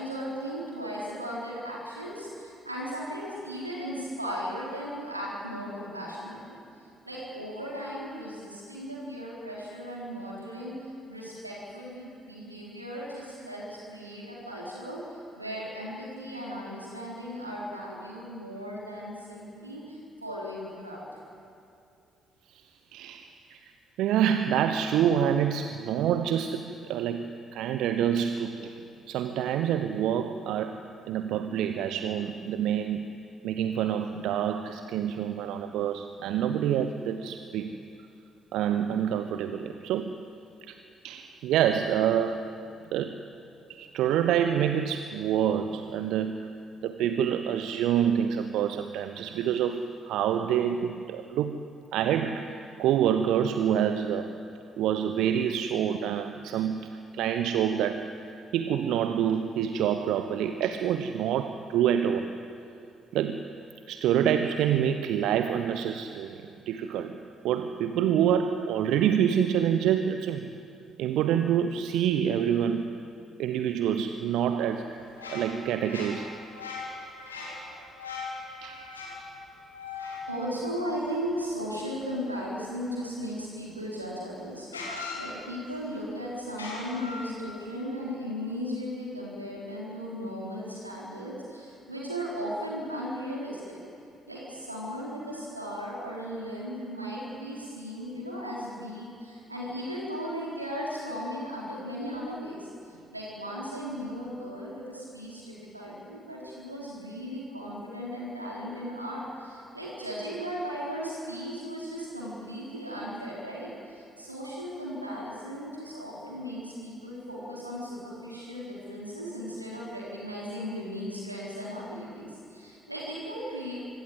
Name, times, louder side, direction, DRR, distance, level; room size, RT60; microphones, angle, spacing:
voice 1, 0.0-6.6 7.0-21.1 80.0-93.8 94.3-123.7, equal, 90° right, -4 dB, 4.1 m, -36 dB
voice 2, 22.9-23.7 24.0-28.8 29.1-30.8 31.1-33.1 33.4-37.8 38.5-40.2 40.7-40.8 41.0-42.6 42.9-43.2 43.7-46.6 46.8-51.6 51.9-54.4 54.8-58.2 58.5-62.4 63.1-63.5 63.9-67.2 67.4-70.5 71.0-73.0 73.4-75.0 75.3-76.4 78.6-78.9, right 9 dB, 60° right, 9 dB, 0.9 m, -27 dB
sound 1, 74.9-81.5 83.8-83.9 84.7-85.9 86.5-87.6, left 3 dB, 80° left, 3.2 m, -40 dB
25.0 x 21.5 x 8.2 m, 2.6 s
figure-of-eight pair, 45°, 0 cm